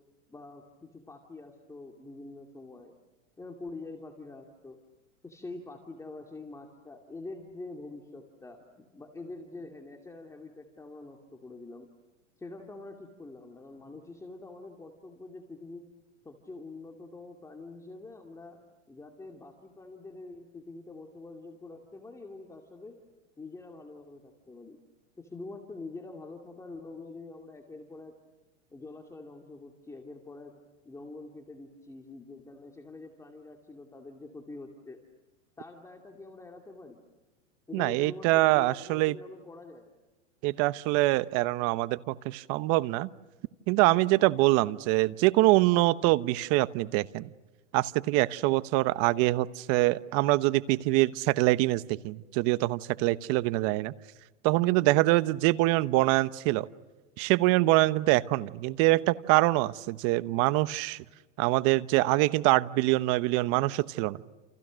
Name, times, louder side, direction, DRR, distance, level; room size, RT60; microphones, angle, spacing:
voice 1, 0.3-3.0 3.4-4.8 5.2-11.9 12.4-15.9 16.2-18.6 18.9-23.0 23.4-24.8 25.2-28.1 28.7-30.5 30.8-35.0 35.6-37.0 37.7-39.9 44.1-44.2, left 3 dB, 10° left, 2 dB, 2.5 m, -45 dB
voice 2, 37.7-39.2 40.4-43.1 43.7-47.2 47.7-53.9 54.4-56.7 57.2-61.0 61.4-64.2, right 19 dB, 40° right, 16 dB, 1.1 m, -24 dB
30.0 x 29.0 x 6.4 m, 1.2 s
hypercardioid pair, 140°, 38 cm